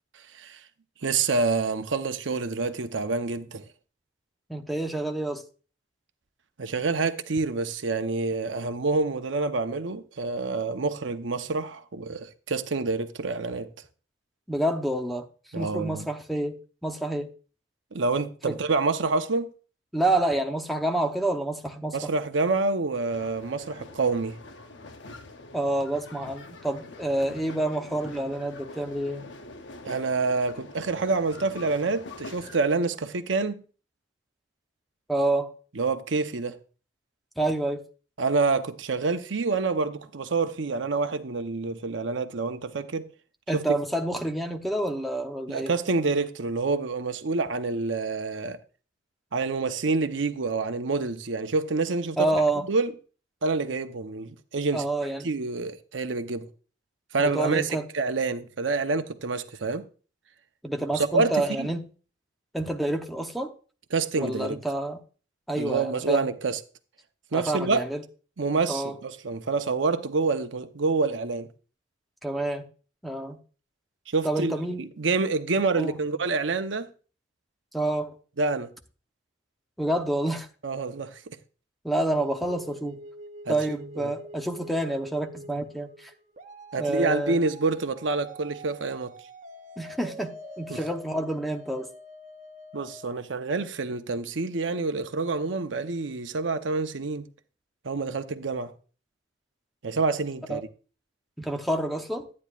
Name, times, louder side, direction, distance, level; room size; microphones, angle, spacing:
voice 1, 1.0-3.6 6.6-13.7 15.5-16.1 17.9-19.5 21.9-24.4 29.8-33.6 35.8-36.6 38.2-43.1 43.5-43.8 45.5-48.6 49.3-52.3 52.7-52.9 53.4-54.8 55.2-56.5 57.1-57.6 57.9-59.8 60.9-61.7 63.9-64.6 65.6-66.6 67.3-67.8 68.4-71.5 74.1-76.9 78.4-78.7 80.6-81.4 83.5-83.6 84.0-84.2 86.7-89.1 90.7-90.8 92.7-97.3 97.8-98.7 99.8-100.7, right 3 dB, 80° right, 0.8 m, -27 dB
voice 2, 4.5-5.4 14.5-15.3 15.5-17.3 18.5-18.6 19.9-22.1 25.5-29.2 35.1-35.5 37.4-37.8 43.5-45.7 52.2-52.6 54.7-55.3 57.2-57.8 60.6-61.9 62.5-63.5 64.1-65.0 65.5-66.3 67.3-68.0 68.7-69.0 72.2-72.6 73.0-73.4 74.2-74.8 75.8-76.0 77.7-78.2 79.8-80.5 81.8-83.0 83.5-86.1 86.8-87.4 89.8-91.9 100.5-100.6 101.4-102.3, right 1 dB, ahead, 0.8 m, -28 dB
sound 1, 23.1-32.6, left 2 dB, 70° left, 0.9 m, -45 dB
sound 2, 82.2-93.1, equal, 40° right, 0.9 m, -45 dB
12.0 x 9.5 x 2.4 m
head